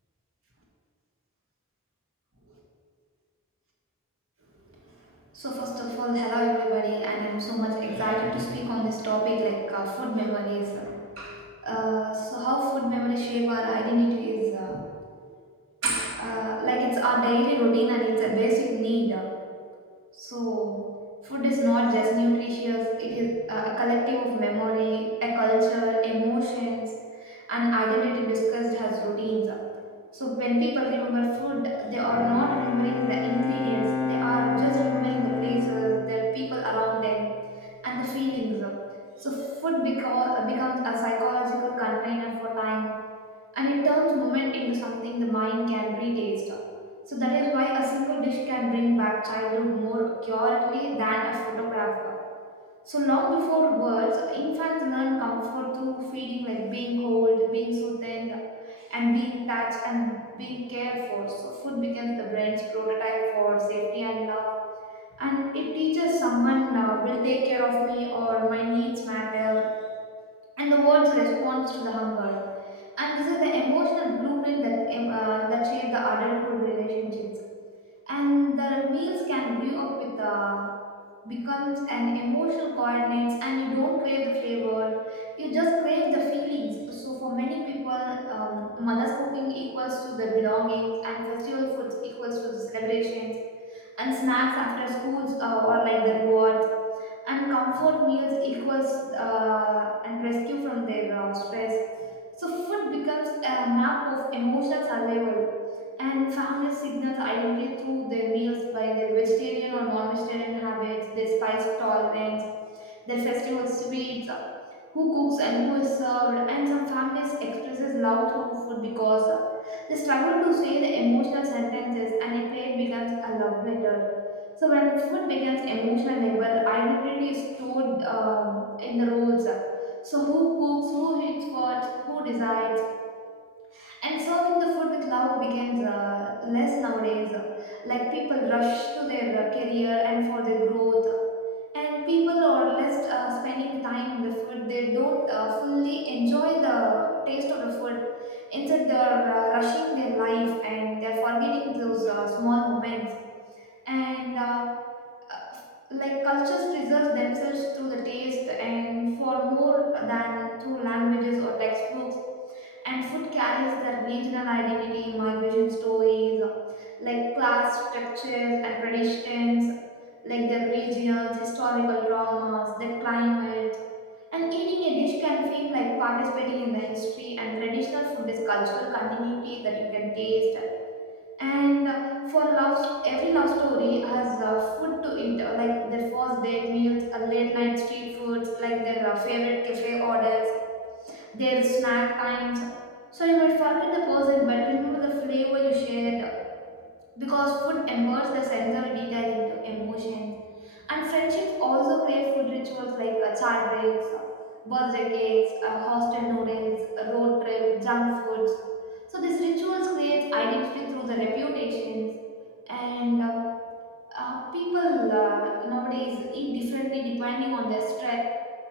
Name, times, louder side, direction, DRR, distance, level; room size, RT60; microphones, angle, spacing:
voice 1, 5.3-14.9 15.8-19.3 20.2-20.9 21.2-26.9 27.2-29.6 30.1-37.3 37.8-38.8 39.2-43.0 43.5-46.6 47.1-52.2 52.9-58.4 58.7-64.6 65.2-69.7 70.6-72.5 73.0-77.4 78.1-80.8 81.2-93.3 93.7-96.7 97.0-101.9 102.4-105.6 106.0-112.5 113.1-114.4 114.9-124.2 124.6-129.6 130.0-132.8 133.7-141.2 141.7-153.1 153.9-154.7 155.3-155.6 155.9-162.2 162.6-169.7 170.2-173.7 174.3-180.7 181.4-190.5 191.1-192.7 193.1-196.4 197.2-200.3 200.7-204.3 204.6-208.6 209.1-212.2 212.7-213.5 214.1-218.2, right 1 dB, 70° right, -3 dB, 1.7 m, -26 dB
Bowed string instrument, 31.8-37.6, left 5 dB, 10° left, 0.6 m, -29 dB
5.8 x 5.8 x 5.9 m, 2.1 s
head